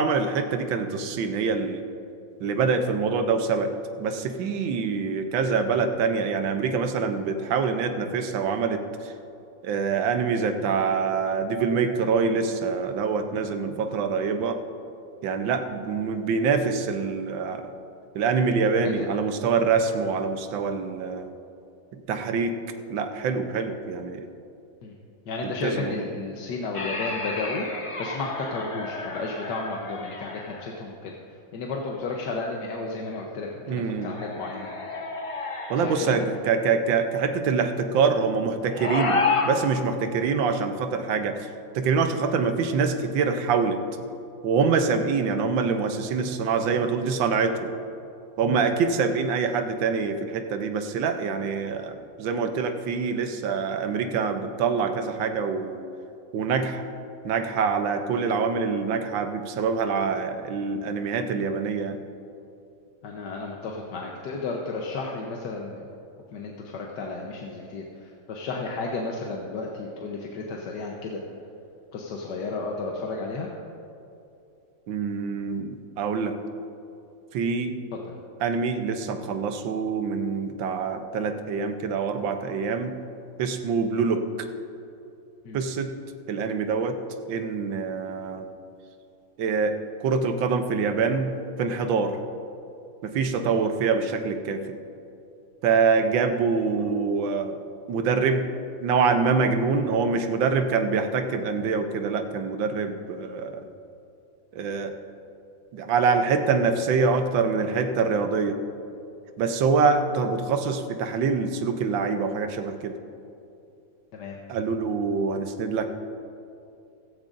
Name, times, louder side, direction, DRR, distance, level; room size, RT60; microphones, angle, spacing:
voice 1, 0.0-1.8 2.4-3.7 4.0-8.8 9.6-14.6 15.2-17.7 18.1-21.3 22.1-22.6 22.9-24.3 25.4-26.0 33.7-34.1 35.7-41.5 41.7-43.8 44.4-47.7 48.4-55.8 56.3-56.8 57.2-62.0 74.9-76.4 77.3-77.8 78.4-83.0 83.4-84.4 85.5-85.9 86.3-87.0 87.3-88.5 89.4-92.2 93.0-94.8 95.6-97.6 97.9-98.5 98.8-103.6 104.5-104.9 105.7-108.6 109.4-113.0 114.5-116.0, right 5 dB, 80° right, 7 dB, 1.5 m, -25 dB
voice 2, 25.3-27.7 28.0-31.1 31.5-34.7 35.8-36.2 48.6-48.7 63.0-65.8 66.3-67.8 68.3-71.2 71.9-73.5 77.9-78.1 85.4-85.6 93.4-93.6 114.1-114.4, left 3 dB, 65° left, -1 dB, 1.5 m, -33 dB
Unholy animal and mosnters sounds from my ward, 26.7-30.9 33.8-36.4 38.7-39.5, left 4 dB, 30° left, 0.6 m, -31 dB
16.0 x 14.0 x 2.6 m, 2.7 s
omnidirectional pair, 2.1 m